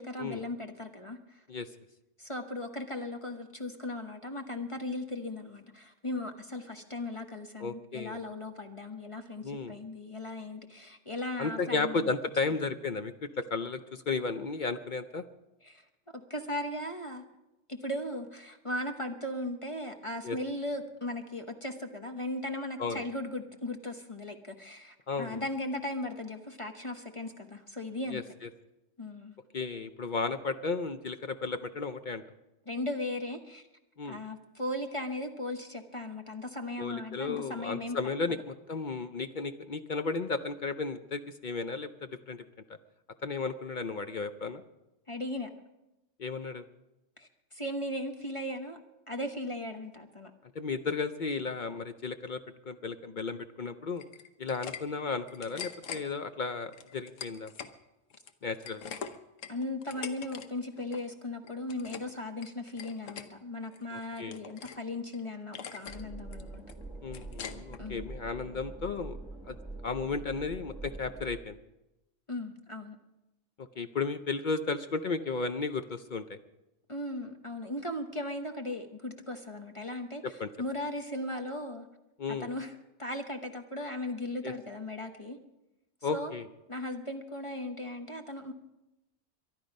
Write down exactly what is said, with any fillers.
జీలకర్ర, హ్మ్. బెల్లం పెడతారు కదా! యెస్. యెస్. సో, అప్పుడు ఒకరి కళ్ళలోకి ఒకరు చూసుకున్నామనమాట. మాకంతా రీల్ తిరిగిందనమాట. మేము అసలు ఫస్ట్ టైమ్ ఎలా కలిసాం? ఓకే. ఎలా లవ్‌లో పడ్డాం? ఎలా ఫ్రెండ్‌షిప్ హ్మ్. అయింది? ఎలా ఏంటి? ఎలా అంత గ్యాప్ ఫ్యామిలీ అంత టైం సరిపోయిందా మీకు? ఇట్లా కళ్ళలోకి చూసుకొని ఇవన్నీ అనుకునేంత? ఒక్కసారిగా ఇప్పుడు వాన పడుతూ ఉంటే ఆ యెస్. స్మెల్ మనకి వచ్చేస్తది కదా! వెంటనే మనకు అవును. చైల్డ్‌హుడ్ గుర్తు గుర్తొస్తుంది. లైక్ ఆహ్, అవును. దానికి ఎంత టైం పడతది చెప్పు? ఫ్రాక్షన్ ఆఫ్ సెకండ్స్ కదా! సో, ఇది యెస్. అంతే. యెస్. హ్మ్. ఓకే. ఇప్పుడు వాన పడడం, జీలకర్ర బెల్లం పెట్టడం ఒకటే అంటావు. రెండు వేరే. హ్మ్. ఆహ్, పోలిక అనేది పోల్చి చెప్పా అనమాట. అంత సమయం అంటే పోలికలు అంత సమయం అంత ఏం సమయంలో నీకు పట్టదు. మొత్తం నీకు నీకు నీకు కనబడింది, అతనికి కనబడింది ఇద్దరికీ సేమేనా? లేకపోతే డిఫరెంట్ డిఫరెంటా? అతనేమనుకున్నాడని నువ్వు అడిగావా ఎప్పుడన్నా? అడిగిన. ఏమన్నాడు? సేమ్ నేనేం ఫీల్ అయ్యానో అదే ఫీల్ అయ్యాడంట అతను. అంటే మీ ఇద్దరు కలిసి ఇలా మరి జీలకర్ర పెట్టుకొని బెల్లక బెల్లం పెట్టుకున్నప్పుడు ఇలా అనుకుందాం అని అనుకున్నారా? లేకపోతే ఏదో అట్లా జరిగిపోయిందా నేచురల్‌గా? అంతమందిని ఒప్పించి పెళ్లి చేసుకున్నప్పుడు మేమేదో సాధించిన ఫీలింగ్ అనమాట. మనకు ఓకే. మాది ఎంత ఫలించింది అన్న ఒక ఆనందం అనమాట. హుహు. ఓకే. హ్మ్. మీ ఆనందంతో అద్ ఆ మూమెంట్ అనేది మొత్తం క్యాప్చర్ అయిపోయింది. హ్మ్. అవును. ఓకే. ఇప్పుడు మీ పెళ్లి రోజు తలుచుకుంటే మీకు ఇవన్నీ గుర్తొస్తూ ఉంటాయి. హ్మ్. అవును. ఇంకా ముఖ్యమైనది ఒకటి గుర్తుకొస్తదనమాట. ఎలా అంటే చెప్పండి. చెప్పండి. 'మురారి' సినిమాలో హ్మ్. అతను తాళి కట్టేటప్పుడు ఆమెను గిల్లుతాడు యెస్. కదా మెడకి. So, okay. నా హస్బెండ్ కూడా ఏంటి అంటే అతను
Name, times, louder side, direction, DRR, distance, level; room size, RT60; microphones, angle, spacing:
voice 1, 0.0-1.4 2.2-12.1 15.6-17.2 17.7-28.2 29.0-29.3 32.7-33.7 34.0-38.0 45.1-45.5 47.2-48.8 49.1-50.3 59.5-66.6 67.8-68.1 72.3-73.0 76.9-80.2 80.6-81.9 82.3-82.7 83.0-85.4 86.1-86.3 86.7-88.5, left 1 dB, 25° left, 5 dB, 1.0 m, -37 dB
voice 2, 7.6-8.2 9.4-9.7 11.4-15.2 20.2-20.4 22.8-23.0 25.1-25.4 28.1-28.5 29.5-32.2 34.0-34.2 36.8-42.4 43.2-44.6 46.2-46.6 50.5-52.4 52.7-54.0 54.4-57.5 58.4-58.9 63.9-64.4 67.0-69.2 69.5-69.6 69.8-71.6 73.6-76.4 80.2-80.5 82.2-82.5 84.4-84.5 86.0-86.5, left 4 dB, 50° left, 10 dB, 0.6 m, -34 dB
sound 1, 54.0-54.8 55.1-56.0 56.7-57.7 58.1-60.5 60.7-61.1 61.4-62.1 62.4-63.3 63.7-64.8 65.1-65.2 65.5-66.0 66.3-67.8, left 7 dB, 85° left, 1.3 m, -43 dB
sound 2, 65.9-71.3, right 2 dB, 5° right, 7.9 m, -44 dB
23.5 x 11.0 x 5.3 m, 0.96 s
omnidirectional pair, 1.3 m